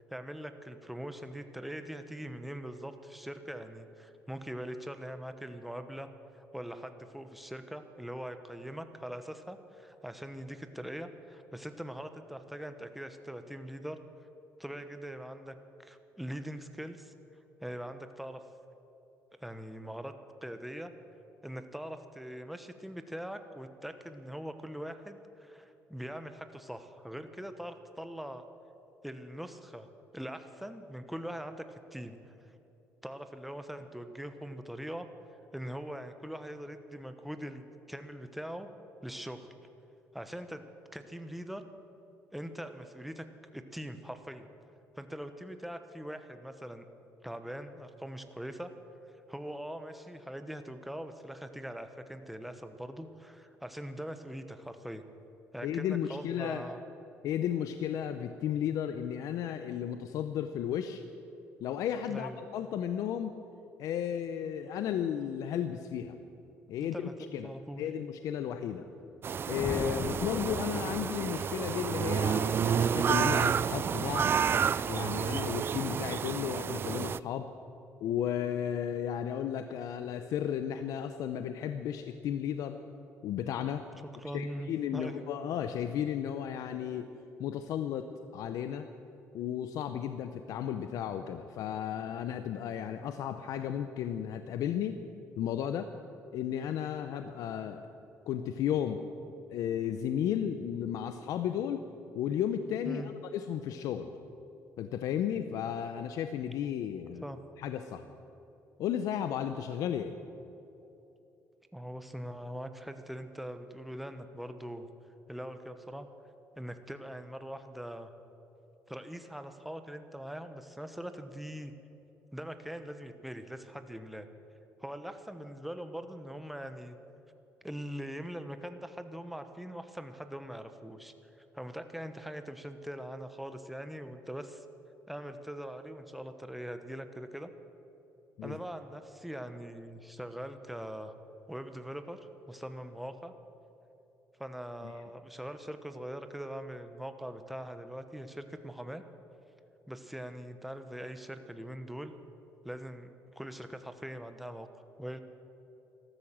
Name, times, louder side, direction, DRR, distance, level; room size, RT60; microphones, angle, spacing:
voice 1, 0.1-6.1 6.3-14.0 14.6-17.1 17.6-18.4 19.4-20.1 20.4-20.9 21.4-28.4 29.0-29.9 30.1-32.5 33.0-35.1 35.5-38.7 39.0-39.5 40.1-40.6 40.9-41.7 42.3-43.3 43.5-44.5 45.0-46.8 47.2-48.7 49.3-55.0 55.5-56.8 62.1-62.4 66.8-67.9 84.2-85.2 102.8-103.1 107.2-107.4 111.7-114.9 115.3-116.1 116.6-118.1 118.9-121.7 122.3-124.3 124.8-127.0 127.6-134.6 135.1-137.5 138.4-141.2 141.5-142.2 142.5-143.3 144.4-149.0 149.9-152.1 152.6-154.7 155.0-155.2, equal, ahead, 8 dB, 1.1 m, -42 dB
voice 2, 55.6-56.6 57.2-61.0 61.6-63.4 63.8-66.2 66.7-67.5 67.8-68.9 69.5-74.3 74.9-77.5 78.0-82.8 83.2-83.8 84.2-87.1 87.4-88.9 89.3-95.0 95.4-95.9 96.3-97.9 98.3-99.0 99.5-101.9 102.1-104.1 104.8-107.2 107.6-108.0 108.8-110.1 138.4-138.6, left 9 dB, 75° left, 9 dB, 0.7 m, -34 dB
sound 1, 69.2-77.2, right 7 dB, 40° right, 0.3 m, -30 dB
sound 2, 69.5-71.8, left 4 dB, 30° left, 0.9 m, -39 dB
13.0 x 13.0 x 7.5 m, 2.9 s
cardioid pair, 95°, 6 cm